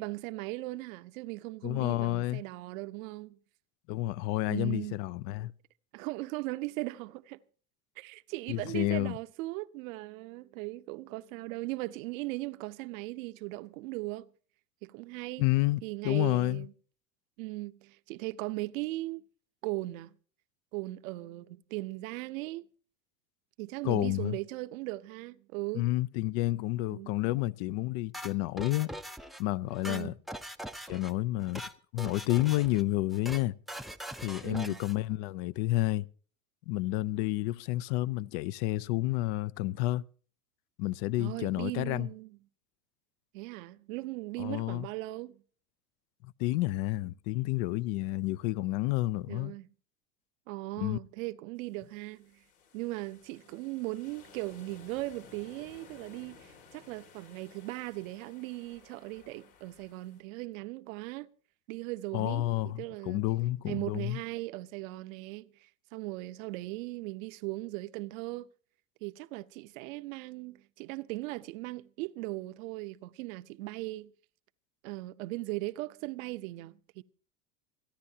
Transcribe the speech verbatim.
Bằng xe máy luôn hả? Chứ mình không Đúng không đi bằng rồi, xe đò đâu đúng không? đúng rồi, hồi ai dám đi xe Ừm, đò mà. không không dám đi xe đò. Chị Đi vẫn đi xe siêu. đò suốt mà thấy cũng có sao đâu. Nhưng mà chị nghĩ nếu như có xe máy thì chủ động cũng được. Thì cũng Ừ, hay. Thì đúng ngày rồi. ừm, chị thấy có mấy cái cồn à? Cồn ở Tiền Giang ấy. Thì chắc mình đi Cồn xuống hả? đấy chơi cũng được ha. Ừ. Ừ, Tiền Giang cũng được. Còn nếu mà chị muốn đi chợ nổi á, mà gọi là Ừ. chợ nổi mà nổi tiếng với nhiều người ấy nha, thì em recommend là ngày thứ hai mình nên đi lúc sáng sớm, mình chạy xe xuống ờ, Cần Thơ, mình sẽ đi Rồi chợ nổi đi. Cái Răng. Thế hả? Lúc đi mất khoảng Ờ, bao lâu? tiếng à, tiếng tiếng rưỡi gì à, nhiều khi còn ngắn hơn nữa. Rồi. Ồ, Ừ. thế thì cũng đi được ha. Nhưng mà chị cũng muốn kiểu nghỉ ngơi một tí ấy, tức là đi chắc là khoảng ngày thứ ba gì đấy hãng đi chợ đi, tại ở Sài Gòn thế hơi ngắn quá, đi hơi dồn ý, thì tức Ồ, là cũng đúng, ngày cũng một ngày đúng. hai ở Sài Gòn này, xong rồi sau đấy mình đi xuống dưới Cần Thơ, thì chắc là chị sẽ mang, chị đang tính là chị mang ít đồ thôi, thì có khi nào chị bay ờ, ở bên dưới đấy có sân bay gì nhở, thì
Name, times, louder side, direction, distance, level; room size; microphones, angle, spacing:
voice 1, 0.0-3.4 4.5-5.0 5.9-7.4 8.0-14.3 14.8-15.5 15.8-16.7 17.4-19.2 19.6-20.1 20.7-22.6 23.6-25.9 26.9-27.1 29.9-30.2 34.4-34.8 41.2-42.4 43.3-45.4 49.3-49.7 50.5-52.4 52.7-61.3 61.7-63.2 63.6-68.5 69.0-74.1 74.8-77.0, right 20 dB, 65° right, 0.8 m, -38 dB
voice 2, 1.6-2.4 3.9-5.5 8.5-9.2 15.4-16.7 23.8-24.4 25.7-28.9 29.4-30.1 30.9-31.6 31.9-33.5 34.2-36.1 36.7-40.0 40.8-42.1 44.4-44.9 46.2-49.5 50.8-51.0 62.1-64.2, left 17 dB, 55° left, 0.6 m, -30 dB
sound 1, 28.1-29.4 29.7-31.1 31.4-31.7 32.0-32.8 33.1-33.4 33.7-35.0, equal, ahead, 0.5 m, -42 dB
sound 2, 51.6-60.2, left 6 dB, 85° left, 4.4 m, -57 dB
27.5 x 10.0 x 2.8 m
supercardioid pair, 110°, 43 cm